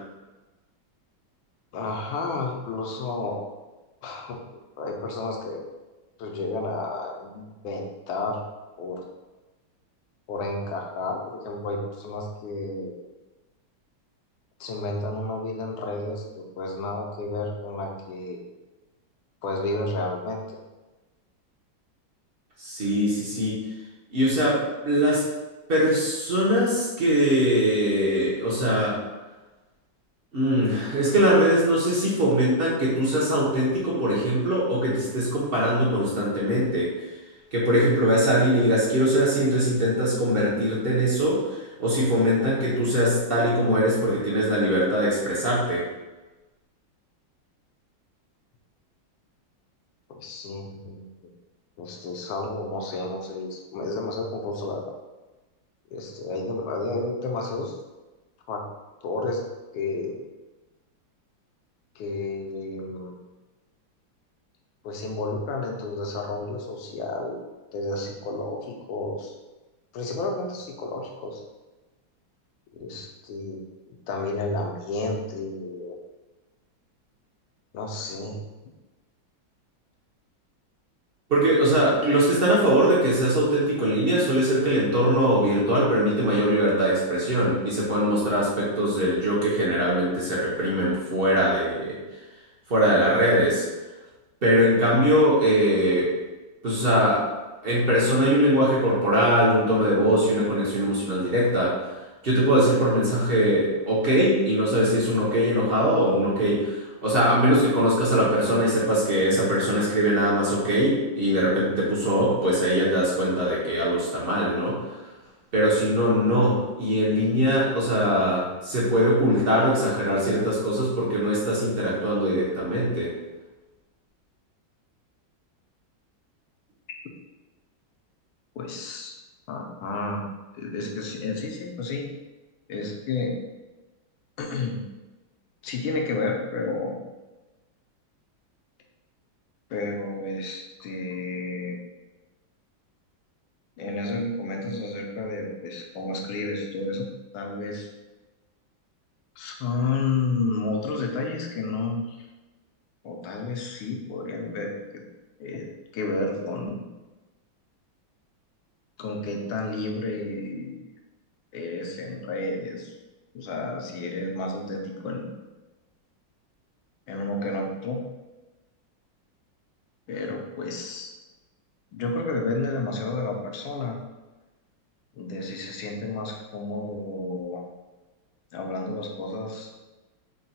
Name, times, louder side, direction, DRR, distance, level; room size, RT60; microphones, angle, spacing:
voice 1, 1.7-3.4 4.0-4.4 4.8-5.6 6.2-8.4 8.8-9.0 10.3-13.0 14.6-18.5 19.4-20.6 50.1-51.1 51.8-54.9 55.9-57.7 58.5-58.6 59.0-59.4 59.7-60.2 62.0-63.1 64.8-67.4 67.7-69.3 69.9-71.4 72.7-73.6 73.9-75.9 77.7-78.4 128.6-129.1 129.5-130.2 130.5-132.1 132.7-133.4 134.4-134.9 135.6-137.0 139.7-141.8 143.8-147.1 147.3-147.9 149.4-152.2 153.0-155.0 155.4-156.9 159.0-160.8 161.5-162.9 163.3-165.3 167.1-168.0 170.1-171.1 171.9-174.0 175.1-177.6 178.5-179.7, left 3 dB, 80° left, 1 dB, 1.4 m, -31 dB
voice 2, 22.6-23.6 24.1-25.2 25.7-29.0 30.3-36.9 37.5-45.8 81.3-92.0 92.7-93.6 94.4-96.1 96.6-97.3 97.6-101.8 102.2-114.8 115.5-123.1, equal, 50° right, -6 dB, 0.7 m, -22 dB
3.9 x 2.3 x 4.1 m, 1.1 s
omnidirectional pair, 2.2 m